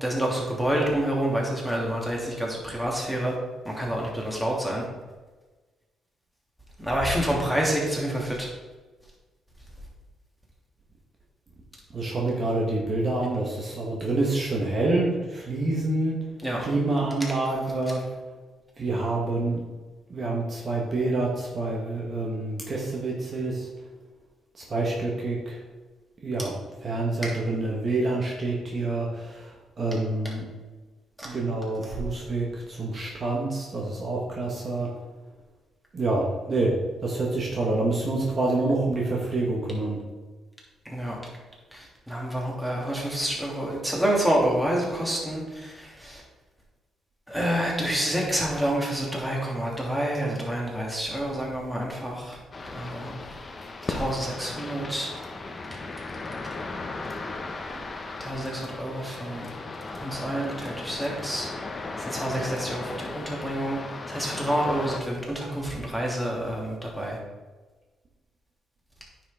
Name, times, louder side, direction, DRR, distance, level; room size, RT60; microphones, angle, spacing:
voice 1, 0.0-3.3 3.6-4.8 6.8-8.5 16.4-16.6 27.2-27.3 31.2-31.3 40.8-41.2 41.7-46.2 47.3-52.4 52.7-53.1 53.8-55.1 58.2-59.5 59.9-61.5 62.0-63.8 64.1-67.2, right 1 dB, 5° right, -3 dB, 2.7 m, -28 dB
voice 2, 11.9-16.2 16.6-18.0 18.8-19.6 20.1-23.7 24.5-25.6 26.2-26.5 26.8-30.4 31.2-34.9 35.9-36.8 37.0-40.0, right 2 dB, 40° right, -2 dB, 1.6 m, -27 dB
sound 1, 52.5-65.0, left 3 dB, 35° left, 0.9 m, -36 dB
9.4 x 6.3 x 3.7 m, 1.3 s
cardioid pair, 90°, 0 cm